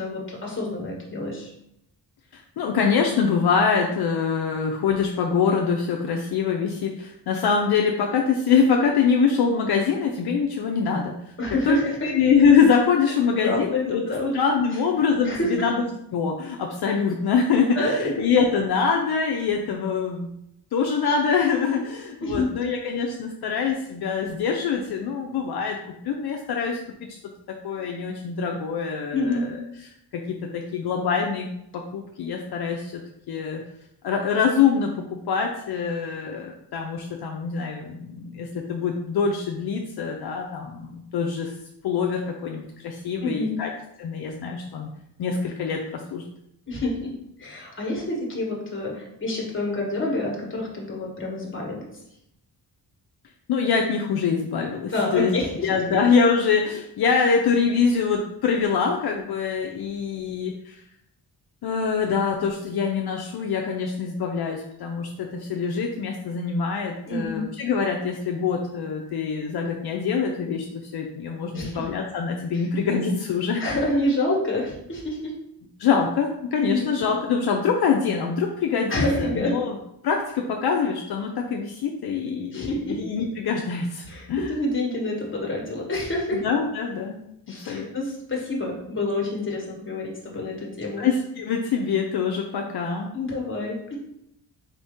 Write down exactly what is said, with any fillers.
вот осознанно это делаешь? Ну, конечно, бывает, э, ходишь по городу, всё красиво висит. На самом деле, пока ты се пока ты не вышел в магазин, и тебе ничего не надо. Как только ты заходишь в магазин, Правда, это каким-то так. странным образом тебе надо всё абсолютно. И это надо, и этого тоже надо. Вот. Но я, конечно, стараюсь себя сдерживать. Ну, бывает, куплю, но я стараюсь купить что-то такое не очень дорогое, э, Мгм. какие-то такие глобальные покупки я стараюсь всё-таки ра разумно покупать, э, потому что там, не знаю, если это будет дольше длиться, да, там тот же с пуловер какой-нибудь красивый и Мгм. качественный, я знаю, что он несколько лет прослужит. А есть ли такие вот, э, вещи в твоем гардеробе, от которых ты бы вот прям избавилась? Ну, я от них уже избавилась. Да, То есть окей. я, да, я уже я эту ревизию вот провела как бы и, э, да, то, что я не ношу, я, конечно, избавляюсь, потому что это всё лежит, место занимает. Э, Мгм. вообще говорят, если год, э, ты за год не одела эту вещь, то всё, от неё можно избавляться, она тебе не пригодится уже. Не жалко? Жалко, конечно, жалко. Думаешь: "А вдруг одену, а вдруг пригодится?" Ага. Но практика показывает, что оно так и висит и и не пригождается. И ты бы деньги на это потратила. Да, да, да, Ну, абсолютно. спасибо. Было очень интересно поговорить с тобой на эту тему. Спасибо тебе тоже. Пока. Давай.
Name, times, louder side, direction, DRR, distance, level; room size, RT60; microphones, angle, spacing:
voice 1, 0.0-1.5 11.4-12.1 13.4-14.4 14.7-14.8 15.2-15.7 17.7-18.2 22.2-22.7 29.1-29.5 43.2-43.6 46.7-47.1 47.4-51.8 54.9-55.7 67.0-67.5 71.5-71.8 72.5-72.6 73.6-75.3 76.6-76.9 78.9-79.5 82.5-83.0 84.1-86.4 87.5-91.1 93.1-94.0, left 1 dB, 30° left, -2 dB, 1.2 m, -27 dB
voice 2, 2.3-11.1 11.7-11.8 12.0-14.0 14.3-15.8 16.1-20.4 20.7-25.8 26.0-26.8 27.6-29.5 30.1-31.5 31.7-33.0 33.3-33.6 34.0-41.5 41.8-43.7 44.0-44.9 45.2-46.3 53.5-55.3 55.6-60.8 61.6-70.6 70.9-73.7 75.8-79.8 80.0-84.6 86.4-87.2 87.5-87.9 91.0-93.2, left 6 dB, 65° left, 1 dB, 0.5 m, -24 dB
4.3 x 2.7 x 3.5 m, 0.78 s
wide cardioid pair, 145°, 41 cm